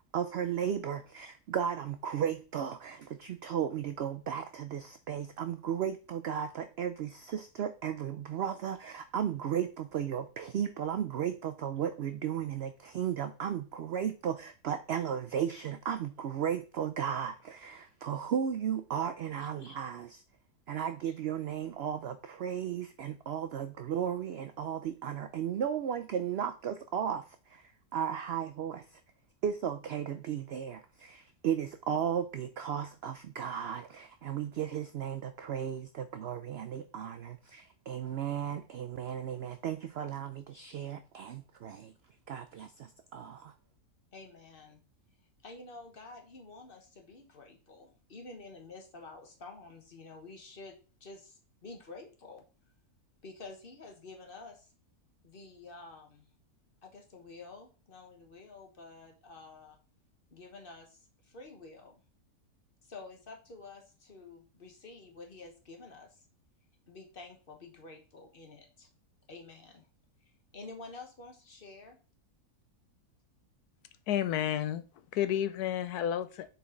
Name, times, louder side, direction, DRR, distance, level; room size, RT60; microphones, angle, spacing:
voice 1, 0.1-20.2 20.7-29.0 29.4-41.9 42.3-43.5, right 8 dB, 80° right, 9 dB, 0.5 m, -35 dB
voice 2, 44.1-44.8 45.4-52.4 53.2-54.7 55.2-56.3 56.8-59.8 60.3-62.0 62.8-66.3 66.9-68.9 69.3-69.9 70.2-72.0, left 3 dB, 40° left, 3 dB, 1.3 m, -50 dB
voice 3, 74.1-74.8 75.1-76.5, left 10 dB, 85° left, 12 dB, 1.1 m, -31 dB
6.9 x 4.3 x 3.8 m, 0.36 s
omnidirectional pair, 1.6 m